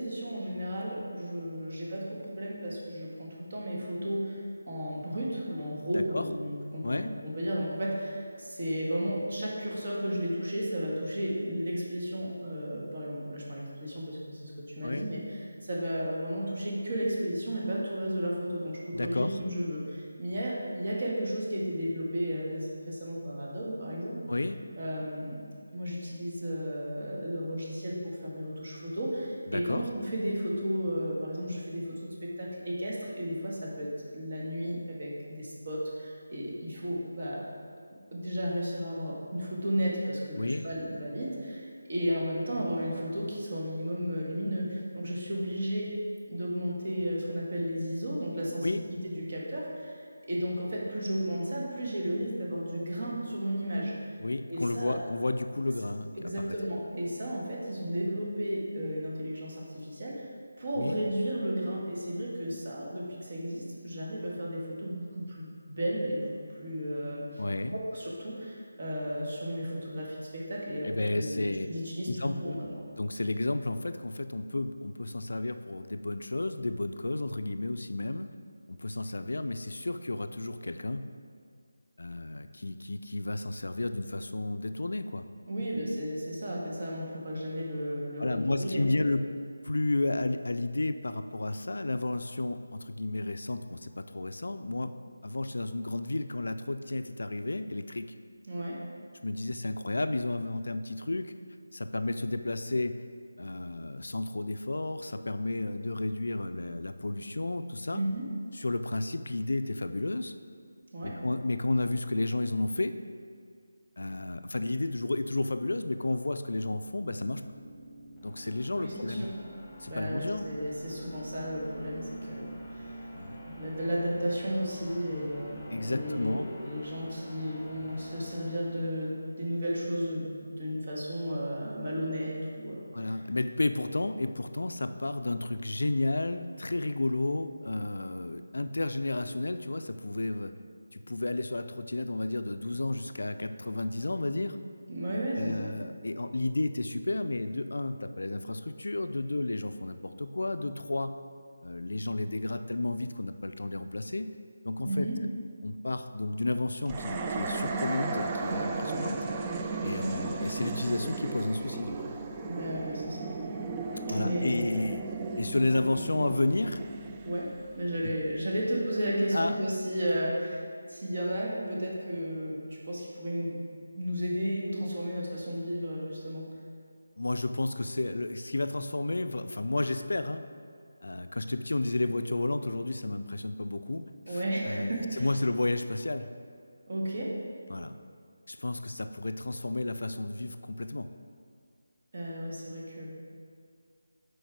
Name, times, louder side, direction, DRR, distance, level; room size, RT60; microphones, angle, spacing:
voice 1, 0.0-24.2 24.8-25.4 25.7-37.5 38.1-45.9 46.3-53.9 54.5-55.0 56.2-60.3 60.6-66.3 66.6-67.4 67.7-70.9 71.2-72.8 85.5-88.9 98.5-98.8 107.9-108.3 110.9-111.2 118.8-119.3 119.9-123.0 123.5-133.2 144.9-145.6 154.8-155.2 160.0-160.2 162.4-163.3 164.1-164.7 167.2-170.6 170.9-173.6 173.9-176.4 184.3-185.3 186.9-187.4 192.1-193.1, equal, 50° right, -4 dB, 1.8 m, -33 dB
voice 2, 5.9-6.3 6.8-7.1 14.8-15.1 18.9-19.4 24.3-24.6 29.5-29.8 40.4-40.7 48.6-48.8 54.2-56.6 60.8-61.0 67.4-67.8 70.8-71.7 72.1-72.6 73.0-78.3 78.7-81.0 82.0-85.3 88.2-89.3 89.6-94.9 95.2-98.1 99.2-101.3 101.7-103.0 103.4-108.0 108.5-110.3 111.0-113.0 114.0-117.4 118.2-119.3 119.8-120.5 123.1-123.4 125.7-126.5 132.9-140.6 140.9-144.6 145.4-151.2 151.6-154.3 154.6-155.1 155.6-159.2 159.8-162.2 164.1-165.1 165.4-166.8 169.3-169.6 177.2-180.4 181.0-186.3 187.7-188.0 188.5-191.1, left 2 dB, 70° left, 9 dB, 0.4 m, -32 dB
sound 1, 116.7-129.5, equal, 10° left, 1.1 m, -46 dB
sound 2, 156.9-168.2, right 3 dB, 15° right, 0.3 m, -35 dB
6.4 x 4.6 x 4.6 m, 2.2 s
figure-of-eight pair, 160°, 0 cm